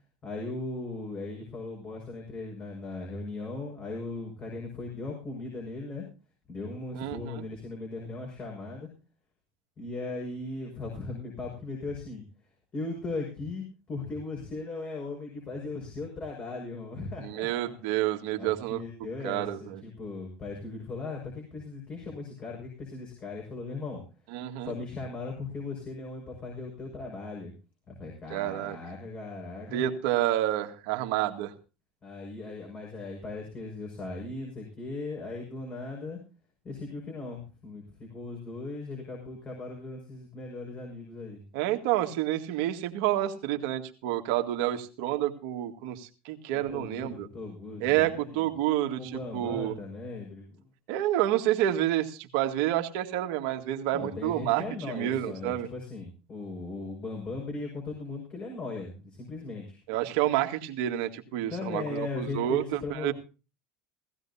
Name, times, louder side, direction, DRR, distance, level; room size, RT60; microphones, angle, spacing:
voice 1, 0.2-6.1 6.5-8.9 9.8-12.2 12.7-17.5 18.4-19.5 19.8-24.0 24.6-27.5 28.0-29.8 32.0-36.2 36.6-41.4 46.5-48.5 49.0-50.7 53.9-59.8 61.5-63.1, left 3 dB, 35° left, -1 dB, 5.9 m, -38 dB
voice 2, 6.9-7.4 17.2-18.8 19.2-19.8 24.3-24.7 28.3-28.8 29.7-31.5 41.5-47.3 47.8-49.7 50.9-55.7 59.9-63.1, right 13 dB, 70° right, 5 dB, 1.9 m, -29 dB
17.5 x 16.0 x 2.8 m, 0.32 s
supercardioid pair, 105°, 4 cm